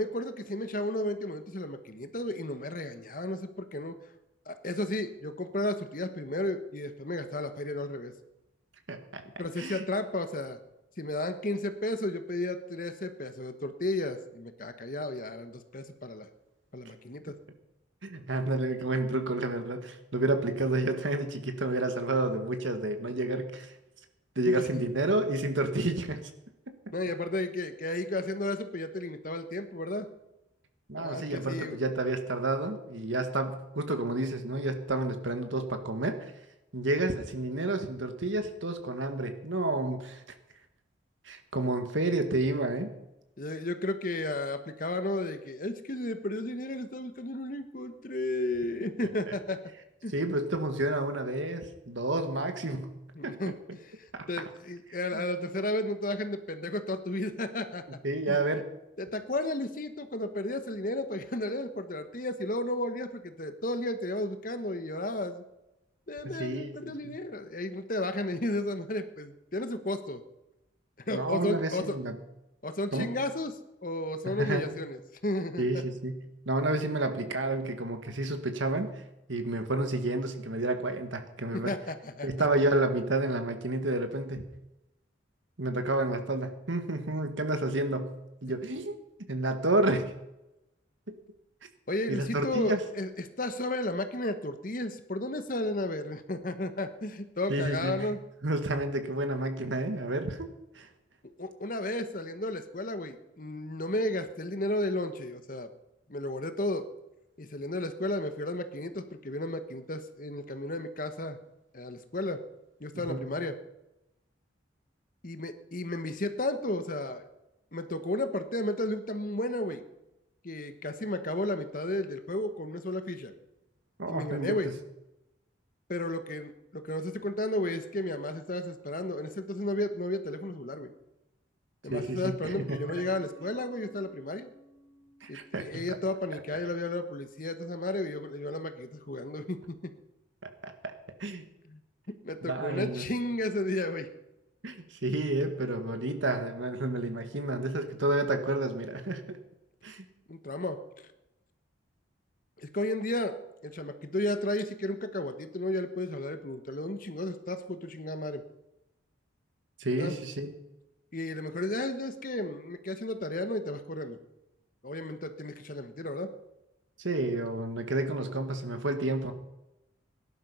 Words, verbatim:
recuerdo que sí me echaba unos veinte minutos en las maquinitas, güey, y no me regañaba, no sé por qué no. Eso sí, yo compré las tortillas primero y después me gastaba la feria, no al revés. Pero sí hacía trampa, o sea, si me daban quince pesos, yo pedía trece pesos de tortillas y me quedaba callado, ya eran dos pesos para, la, para las maquinitas. Ándale, qué buen truco, la verdad. Lo hubiera aplicado yo también de chiquito, me hubiera salvado de muchas, de no llegar, de llegar sin dinero y sin tortillas. No, y aparte de que, que ahí haciendo eso, pues ya te limitaba el tiempo, ¿verdad? No, ah, sí, y aparte sí, pues ya te habías tardado y ya está, justo como dices, ¿no? Ya estaban esperando todos para comer. Llegas sin dinero, sin tortillas y todos con hambre. No, como en feria te iba, ¿eh? Yo, yo creo que uh, aplicaba, ¿no? De que es que se perdió dinero y lo estaba buscando y no lo encontré. Sí, pues esto funciona una vez, dos máximo. Te, a, la, a la tercera vez no te bajan de pendejo toda tu vida. Sí, ya a ver. ¿Te, te acuerdas, Luisito, cuando perdías el dinero pagando por tortillas y luego no volvías porque te, todo el día te ibas buscando y llorabas? Sí. Perdí el dinero. Y ahí no te bajan y de esa madre, pues tiene su costo. No, o son, no, o son, no. o son chingazos o son humillaciones. Sí, sí, sí. No, una vez sí me la aplicaron, que como que sí sospechaban y me fueron siguiendo sin que me diera cuenta. Que me... Estaba yo a la mitad en la maquinita y de repente me tocaba en la espalda. ¿Qué andas haciendo? Y yo, en la torre. Oye, Luisito, está suave la máquina de tortillas. ¿Por dónde salen? A ver. Todo sí, cagado, sí, sí. ¿No? Justamente, qué buena máquina, ¿eh? A ver. Una vez saliendo de la escuela, güey, no me gasté el dinero del lonche, o sea, me lo guardé todo. Y saliendo de la escuela me fui a las maquinitas porque vi unas maquinitas en el camino de mi casa a la escuela. Yo estaba uh-huh. en la primaria. Y me, y me envicié tanto, o sea, me tocó una partida de Metal Slug tan buena, güey, que casi me acabo la mitad de, del juego con una sola ficha. Oh, y me gané, güey. Pero lo que, lo que no te estoy contando, güey, es que mi mamá se estaba desesperando. En ese entonces no había, no había teléfono celular, güey. Mi mamá sí, se estaba sí, esperando sí. porque yo no llegaba a la escuela, güey, yo estaba en la primaria. Y ella toda paniqueada, yo la vi hablar a la policía, toda esa madre, y yo, yo a las maquinitas jugando, güey. Me tocó Ay, una chinga ese día, güey. Sí, eh, pero bonita, me, me la imagino, de esas que todavía te acuerdas, mira. Un trauma. Es que hoy en día el chamaquito ya trae si quiere un cacahuatito, ¿no? Ya le puedes hablar y preguntarle, ¿dónde chingados estás, con tu chingada madre? Sí, ¿verdad? Sí, sí. Y a lo mejor es, ah, es que me quedé haciendo tarea, ¿no? Y te vas corriendo. Obviamente tienes que echarle mentira, ¿verdad? Sí, o me quedé con los compas, se me fue el tiempo.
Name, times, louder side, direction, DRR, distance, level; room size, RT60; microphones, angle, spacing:
voice 1, 0.0-4.0 4.5-8.1 9.4-10.6 11.0-16.3 16.7-17.3 24.5-24.8 26.9-30.1 31.0-31.8 43.4-49.6 50.0-50.1 53.1-53.5 53.8-53.9 54.3-57.8 58.3-58.4 59.0-65.4 66.1-70.2 71.1-72.0 72.6-73.5 73.8-75.8 81.5-82.5 91.9-98.2 101.4-105.7 106.1-106.9 107.4-111.4 111.7-112.4 112.8-113.6 115.2-117.3 117.7-119.8 120.4-123.3 124.1-124.7 125.9-130.9 131.8-134.5 135.3-139.9 141.7-141.8 142.2-144.1 150.3-150.8 152.6-153.4 153.6-158.4 159.9-160.1 161.1-164.2 164.8-166.3, left 1 dB, 45° left, 9 dB, 1.2 m, -33 dB
voice 2, 8.9-9.2 9.6-9.9 18.0-23.7 24.4-26.2 26.7-26.8 30.9-36.3 36.7-40.2 41.3-42.9 50.1-53.0 53.2-53.4 54.1-54.3 55.1-55.2 58.0-58.7 66.2-67.1 71.1-72.2 72.9-73.1 74.2-74.7 75.6-79.0 79.3-81.7 82.2-84.5 85.6-88.9 89.3-90.1 92.1-92.8 97.5-98.1 98.4-100.5 100.8-100.9 113.1-113.3 124.0-124.7 131.9-132.9 135.2-135.9 140.4-140.9 141.2-141.4 142.5-143.1 144.6-149.4 149.8-150.1 159.8-160.5 167.0-169.3, right 2 dB, 80° right, 7 dB, 1.8 m, -30 dB
Mallet percussion, 132.7-138.1, right 2 dB, 60° right, 7.1 m, -58 dB
18.0 x 11.0 x 5.5 m, 0.92 s
head